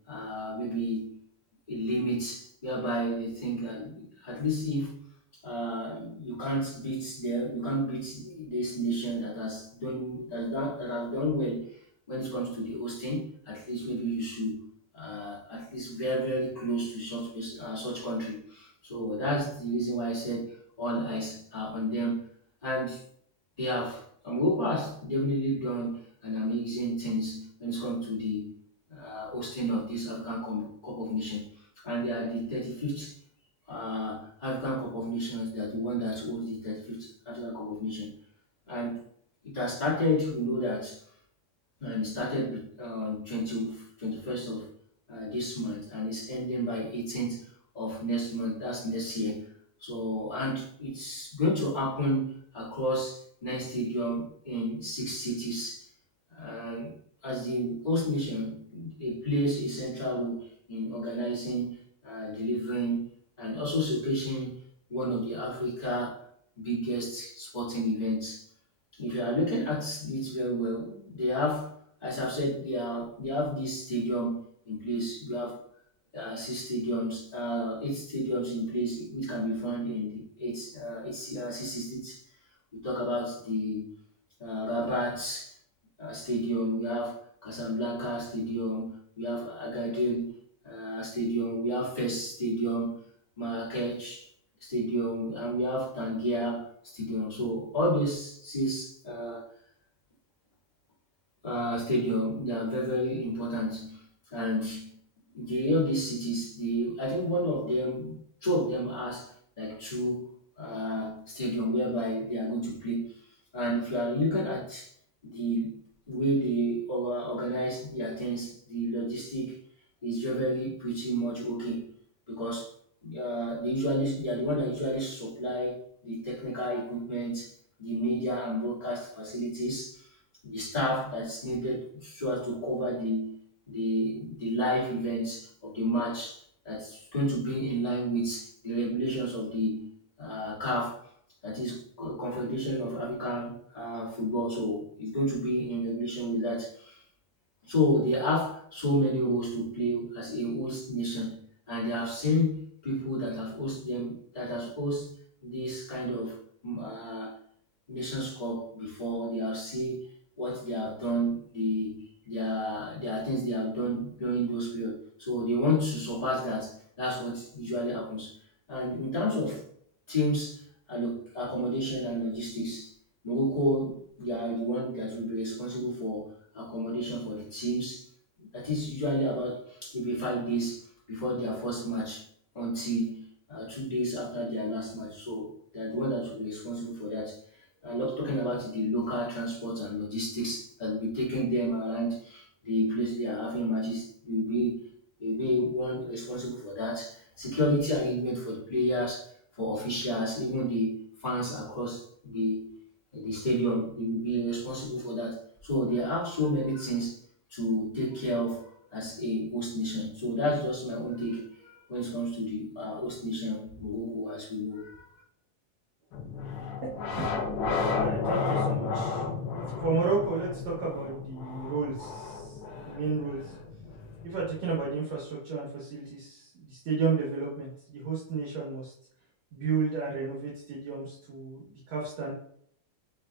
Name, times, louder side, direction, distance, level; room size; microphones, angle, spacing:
voice 1, 0.1-1.1 1.7-5.0 5.4-11.7 12.1-14.6 14.9-22.3 22.6-23.0 23.6-28.5 28.9-33.2 33.7-38.1 38.7-39.0 39.4-41.0 41.8-44.7 45.1-49.4 49.8-55.9 56.3-56.9 57.2-63.1 63.4-64.5 64.9-66.2 66.6-68.5 68.9-71.7 72.0-75.6 76.1-82.2 82.8-83.8 84.4-85.5 86.0-90.3 90.6-93.0 93.4-94.3 94.6-96.7 96.9-99.4 101.4-104.0 104.3-104.9 105.3-113.1 113.5-114.9 115.2-115.8 116.1-119.5 120.0-121.9 122.3-122.7 123.0-125.8 126.0-127.5 127.8-130.1 130.4-133.3 133.7-139.9 140.2-141.0 141.4-147.0 147.6-151.4 151.7-155.1 155.4-156.4 156.6-157.3 157.9-160.0 160.4-168.4 168.7-169.6 170.1-172.9 173.2-178.1 178.4-182.2 182.5-185.5 185.7-187.4 187.8-194.9 195.2-199.3 199.6-202.6 203.1-207.2 207.5-215.1, equal, 35° left, 0.6 m, -31 dB
sound 1, 216.1-224.9, left 5 dB, 75° left, 2.1 m, -33 dB
voice 2, 216.8-219.3 219.8-223.6 224.2-228.9 229.5-232.3, right 4 dB, 65° right, 1.9 m, -32 dB
4.9 x 4.3 x 2.2 m
omnidirectional pair, 4.1 m